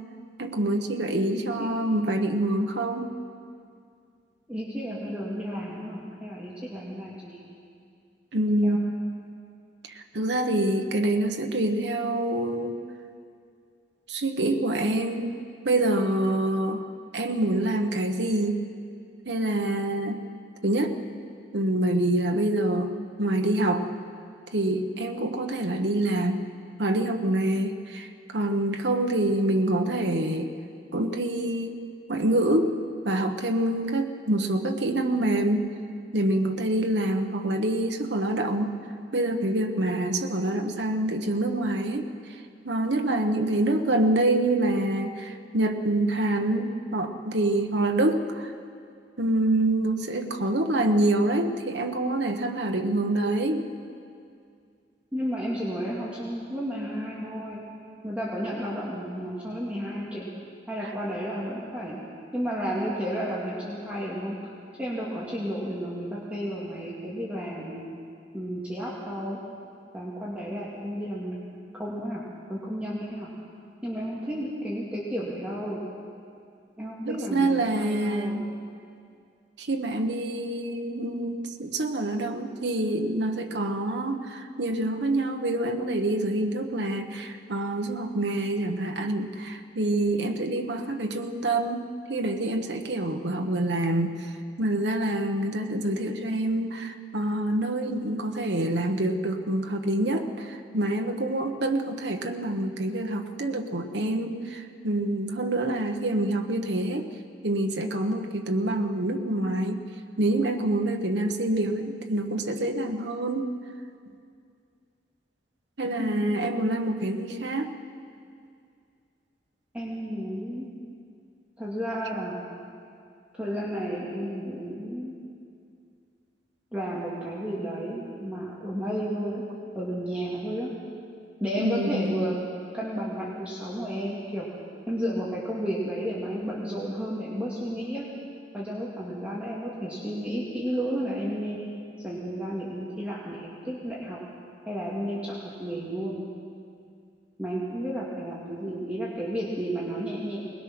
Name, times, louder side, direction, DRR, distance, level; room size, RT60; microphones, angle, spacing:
voice 1, 0.4-3.1 8.3-8.8 9.9-12.8 14.1-15.3 15.6-16.8 17.1-18.6 19.2-20.2 20.6-21.0 21.5-23.9 24.5-26.4 26.8-30.5 30.9-31.8 32.1-32.7 33.0-35.7 36.1-38.8 39.1-42.1 42.6-48.5 49.2-53.7 77.1-78.5 79.6-94.3 94.6-107.1 107.4-109.8 110.2-113.5 115.8-117.7 131.6-132.3, right 1 dB, 75° right, 4 dB, 1.3 m, -26 dB
voice 2, 1.3-1.7 4.5-7.4 8.6-8.8 55.1-57.6 58.0-60.3 60.7-62.0 62.3-64.4 64.8-67.8 68.3-69.4 69.9-71.4 71.7-72.2 72.5-73.3 73.8-75.8 76.8-78.4 116.0-116.3 119.7-120.7 121.6-122.4 123.4-125.2 126.7-129.4 129.7-130.7 131.4-132.4 132.7-134.5 134.9-138.1 138.5-141.7 142.0-144.2 144.7-146.3 147.4-150.5, equal, 10° right, -7 dB, 2.5 m, -32 dB
21.0 x 20.5 x 6.1 m, 2.3 s
head